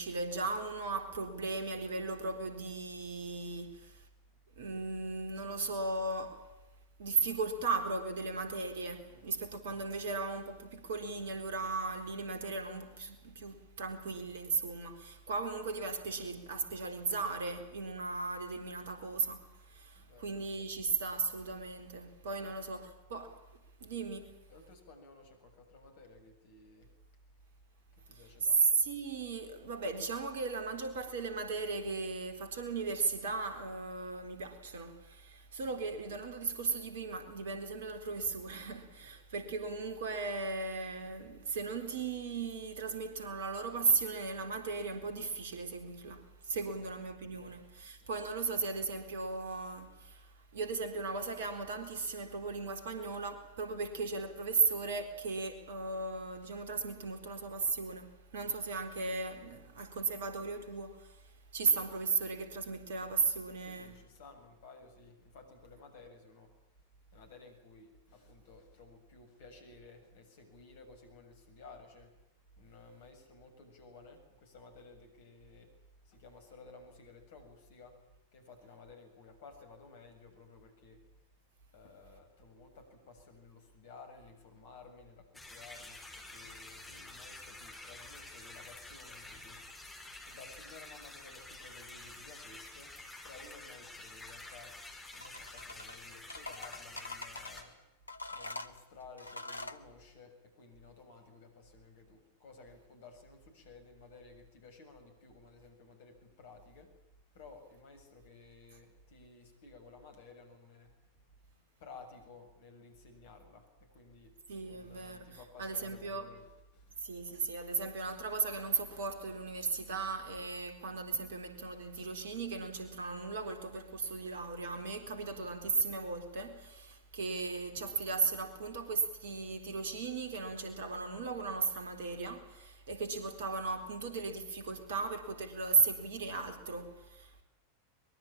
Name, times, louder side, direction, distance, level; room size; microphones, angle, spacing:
voice 1, 0.0-4.1 4.6-6.4 7.0-23.4 23.8-24.3 28.1-61.2 61.5-64.0 114.5-116.3 117.0-137.4, right 4 dB, 60° right, 4.1 m, -36 dB
voice 2, 19.9-20.3 22.4-22.5 24.5-26.9 27.9-28.8 39.0-39.1 46.7-46.9 47.3-47.6 48.0-48.1 58.3-58.5 63.6-66.5 67.1-72.1 72.6-75.7 76.1-77.9 78.3-81.0 81.7-89.6 90.2-92.9 93.2-94.8 95.1-97.7 98.3-106.9 107.3-110.9 111.8-114.3 114.6-117.1 117.3-117.6 125.3-125.5, left 4 dB, 55° left, 7.0 m, -55 dB
sound 1, 85.3-97.6, left 2 dB, 5° left, 5.5 m, -49 dB
sound 2, 95.1-96.0 96.3-97.6 98.1-99.8, left 2 dB, 80° left, 1.3 m, -44 dB
24.0 x 22.5 x 8.9 m
figure-of-eight pair, 90°, 0 cm